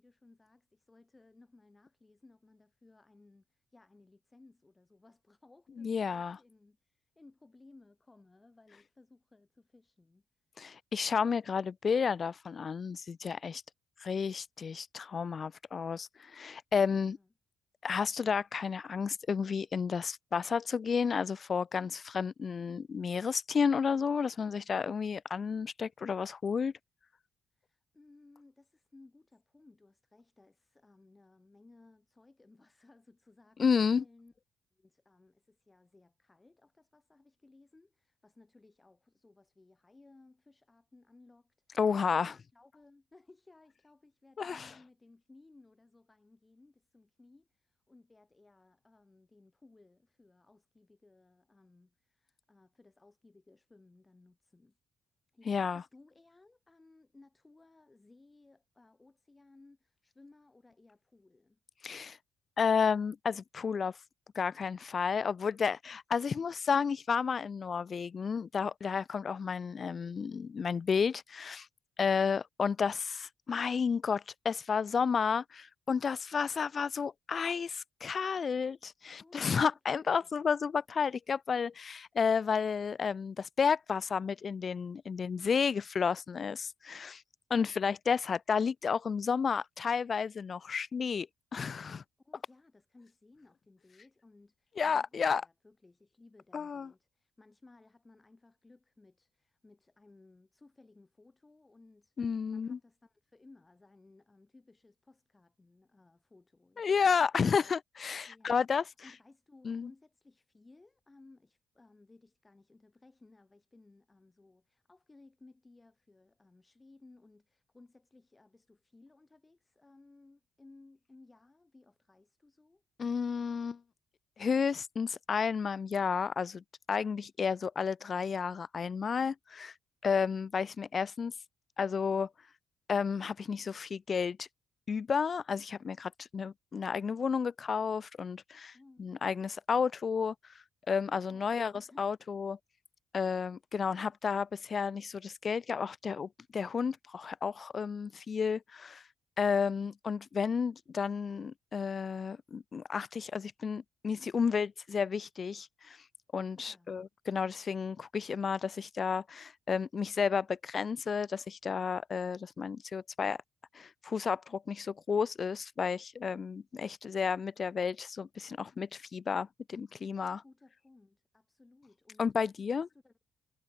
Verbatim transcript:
wie du schon sagst, ich sollte noch mal nachlesen, ob man dafür einen ja, eine Lizenz oder so was braucht, dass ich da Ja. nicht in in Probleme komme, weil ich versuche zu fischen. Ich schaue mir grade Bilder davon an. Sieht ja echt richtig traumhaft aus. Ähm, Mhm. hast du da keine Angst, irgendwie in das Wasser zu gehen, also vor ganz fremden Meerestieren oder so, dass man sich da irgendwie ansteckt oder was holt? Hm, das ist 'n guter Punkt. Du hast recht, da ist, ähm, 'ne Menge Zeug im Wasser sozusagen, Mhm. Quallen und, ähm, es ist ja sehr kalt, auch das Wasser, habe ich gelesen, was natürlich auch so was wie Haie, Fischarten anlockt. Oha. Ähm, ich glaube ja, ich glaube, ich werde da nur mit den Knien oder so reingehen, bis zum Knie und werde eher, ähm, den Pool für ausgiebige ähm, äh, für das ausgiebige Schwimmen dann nutzen. Ja. Ja. Bist du eher, ähm, Natur, See, äh, Ozean, Schwimmer oder eher Pool? Ähm, also Pool auf gar keinen Fall, obwohl der also ich muss sagen, ich war mal in Norwegen, da daher kommt auch mein ähm, mein Bild. Äh, und das mein Gott, es war Sommer und das Wasser war so eiskalt. Das Oh. war einfach super, super kalt. Ich glaube, weil äh, weil, ähm, das Bergwasser mit in den in den See geflossen ist. Und vielleicht deshalb. Da liegt auch im Sommer teilweise noch Schnee. Oh ja, das kann ich sehen auf dem Bild und Ja, ja. bemerkenswert, wirklich. Ich liebe dein Oh. Bild. Manchmal hat man einfach Glück mit mit einem zufälligen Foto und man Mhm. hat das dann für immer, sein, ähm, typisches Postkarten äh, Foto, ja. Ja. Aber Ja. das Und reist du mhm. grundsätzlich viel? Ähm, ich, ähm, will dich gar nicht unterbrechen, aber ich bin, ähm, so aufgeregt mit dir für, ähm, Schweden und grundsätzlich, äh, bist du viel unterwegs, ähm, im im Jahr? Wie oft reist du so? Hm, höchstens einmal im Jahr, also t eigentlich eher so alle drei Jahre einmal, ähm, weil ich's mir erstens also, ähm, habe ich nicht so viel Geld über. Also, ich habe mir grad 'ne 'ne eigene Wohnung gekauft und Mhm. 'n eigenes Auto, ähm, also 'n Oh, neueres mhm. Auto. Ähm, genau, und habe da bisher nicht so das Geld gehabt. Auch der o der Hund braucht ja auch, ähm, viel. Ähm, und wenn, dann, äh, achte ich also, ich bin mir ist die Umwelt sehr wichtig und, Ja. äh, genau deswegen gucke ich immer, dass ich da, ähm, mich selber begrenze, dass ich da äh, dass mein CO zwei Fußabdruck nicht so groß ist, weil ich, ähm, echt sehr mit der Welt so 'n bisschen auch mitfieber mit dem Klima. Guter Punkt, absolut. Und Und bei dir? bist du dann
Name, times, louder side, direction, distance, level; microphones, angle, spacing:
voice 1, 0.0-10.2 16.9-17.3 27.5-34.3 34.7-41.8 42.1-54.8 55.3-61.6 66.1-66.5 79.2-80.3 92.2-102.1 102.5-107.1 108.3-122.8 138.7-139.9 141.3-142.1 156.5-157.1 170.4-173.1, left 3 dB, 20° left, 3.4 m, -61 dB
voice 2, 5.8-6.4 10.6-13.6 14.0-17.2 17.8-26.7 33.6-34.0 41.8-42.4 44.4-44.7 55.5-55.8 61.8-62.2 62.6-64.0 64.4-71.7 72.0-87.2 87.5-91.3 91.5-92.0 94.8-95.4 96.5-96.9 102.2-102.8 106.8-108.8 109.7-109.9 123.0-123.8 124.4-126.6 126.9-129.7 130.0-131.3 131.8-132.3 132.9-134.5 134.9-140.3 140.9-141.7 142.0-142.6 143.1-149.0 149.4-156.0 156.3-163.4 163.7-170.4 172.2-172.9, left 6 dB, 45° left, 0.3 m, -32 dB
cardioid pair, 90°, 0 cm